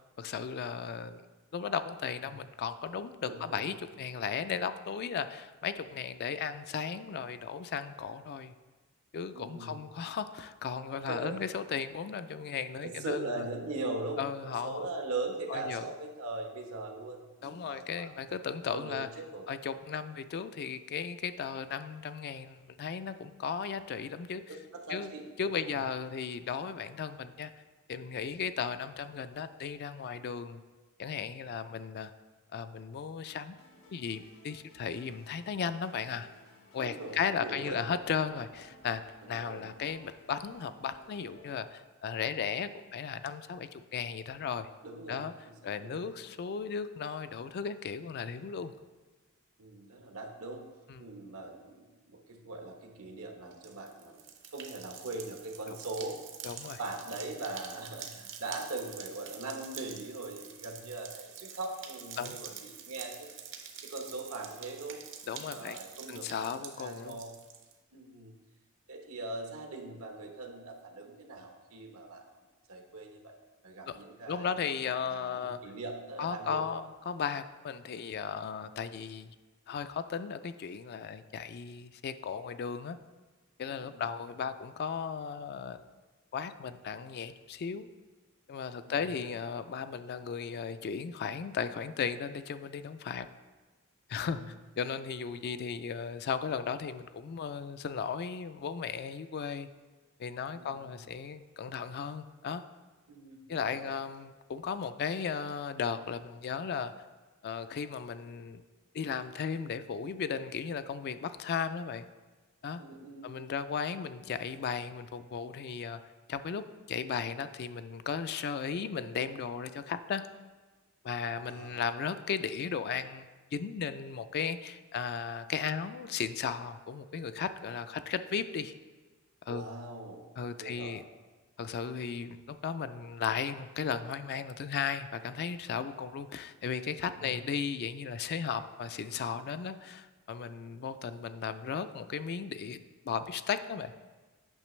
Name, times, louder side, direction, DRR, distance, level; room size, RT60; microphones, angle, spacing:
voice 1, 0.2-1.2 1.5-8.5 9.1-13.5 14.2-14.9 15.5-15.9 17.4-19.1 19.5-24.6 24.9-25.1 25.4-27.5 27.9-30.6 31.0-32.1 32.5-33.6 33.9-36.3 36.7-39.0 39.3-44.7 45.1-45.3 45.6-48.7 50.9-51.0 55.7-55.8 56.4-56.8 62.2-62.4 65.3-65.8 66.1-67.2 73.9-74.0 74.3-75.6 76.2-79.3 79.7-83.0 83.6-85.8 86.3-87.9 88.5-93.3 94.1-99.7 100.2-102.6 103.5-106.9 107.4-108.6 108.9-112.1 112.6-112.8 113.2-116.0 116.3-120.3 121.0-128.7 129.5-129.7 130.4-131.0 131.6-143.9, left 6 dB, 50° left, 12 dB, 0.3 m, -36 dB
voice 2, 3.3-3.7 9.3-9.8 11.1-11.4 12.8-18.1 18.7-19.5 24.5-25.8 36.8-37.8 39.3-39.7 44.8-46.1 49.6-50.7 51.0-54.2 54.5-56.2 56.6-63.3 63.8-65.0 65.4-67.3 67.9-68.3 68.9-72.2 72.7-73.3 73.6-74.5 74.9-76.7 83.8-84.1 88.8-89.1 94.2-94.5 100.5-101.0 103.1-103.9 112.8-113.3 121.5-121.8 129.5-130.2 130.6-131.0 137.1-137.3, right 2 dB, 85° right, 3 dB, 1.0 m, -41 dB
sound 1, 33.6-41.6, left 1 dB, 70° left, 1.6 m, -57 dB
sound 2, 53.5-67.7, right 7 dB, 60° right, 0.7 m, -47 dB
8.8 x 5.9 x 3.2 m, 1.3 s
head